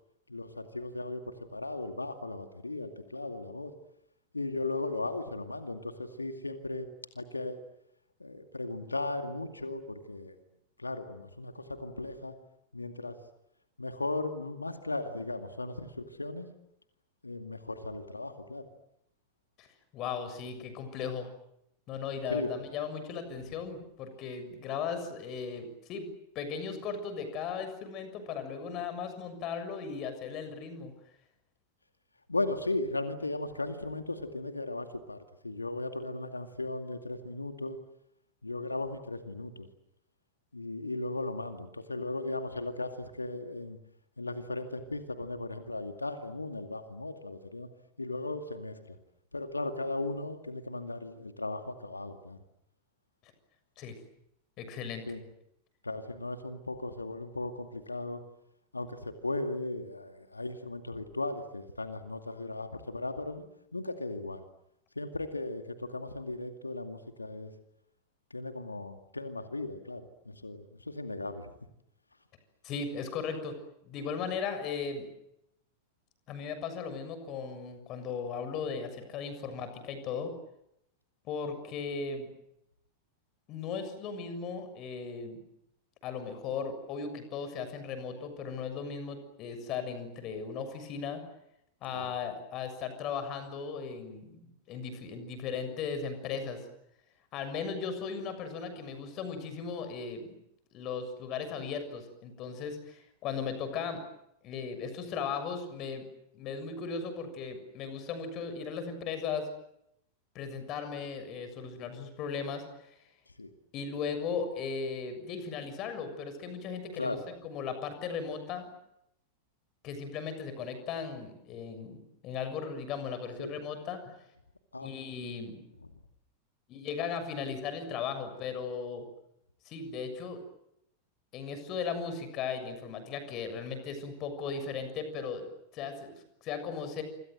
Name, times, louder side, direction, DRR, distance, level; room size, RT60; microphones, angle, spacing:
voice 1, 0.3-3.7 4.3-6.9 7.1-7.6 8.2-10.4 10.8-12.3 12.7-13.2 13.8-16.5 17.2-18.7 22.3-22.5 32.3-37.8 38.4-39.7 40.5-43.8 44.2-47.7 48.0-49.0 49.3-52.4 55.1-55.2 55.8-58.2 58.7-63.5 63.7-64.4 65.0-67.5 68.3-71.5 91.9-92.1 113.4-113.5 117.0-117.2 123.4-123.5 124.7-124.9, left 2 dB, 80° left, 8 dB, 2.2 m, -36 dB
voice 2, 19.9-21.3 21.9-26.1 26.4-30.9 53.8-54.0 54.6-55.0 72.6-73.6 73.8-75.1 76.3-80.3 81.3-82.3 83.5-85.4 86.0-91.2 91.8-96.7 97.3-100.3 100.7-104.0 104.4-106.0 106.3-109.5 110.4-113.0 113.7-117.2 117.4-118.7 119.8-124.1 124.8-125.7 126.7-129.0 129.7-130.4 131.3-135.4 135.7-136.1 136.4-137.0, left 6 dB, 35° left, 10 dB, 6.9 m, -37 dB
28.0 x 26.0 x 7.8 m, 0.79 s
figure-of-eight pair, 90°, 0 cm